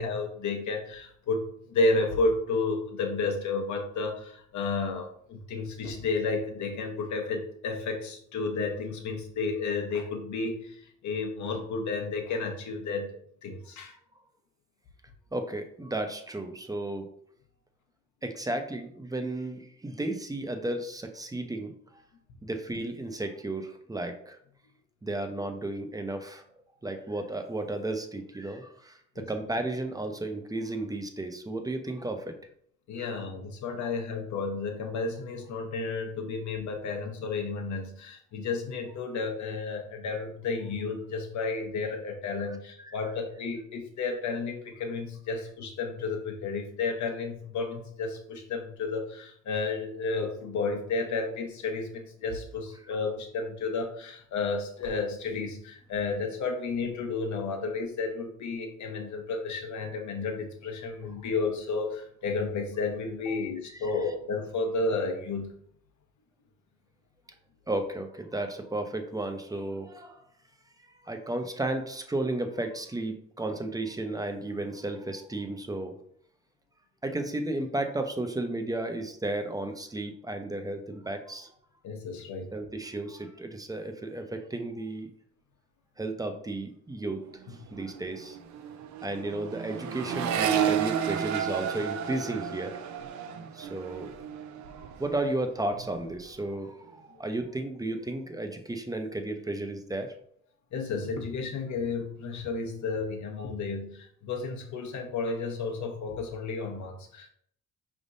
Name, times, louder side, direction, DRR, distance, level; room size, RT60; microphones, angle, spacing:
voice 1, 0.0-13.9 29.2-29.3 32.9-65.6 81.8-82.5 100.7-107.3, left 3 dB, 70° left, 3 dB, 1.0 m, -32 dB
voice 2, 15.3-17.1 18.2-22.0 22.4-24.4 25.0-26.4 26.8-32.4 33.0-33.3 42.8-42.9 63.3-63.4 67.7-70.2 70.8-76.0 77.0-81.5 82.5-85.1 86.0-88.4 89.0-92.8 93.5-94.1 94.8-100.1, right 2 dB, 10° right, 5 dB, 0.6 m, -34 dB
Accelerating revving vroom, 87.3-87.5 87.8-95.3 95.6-96.2, right 8 dB, 70° right, 0.5 m, -32 dB
5.0 x 3.4 x 2.6 m, 0.66 s
cardioid pair, 90°, 30 cm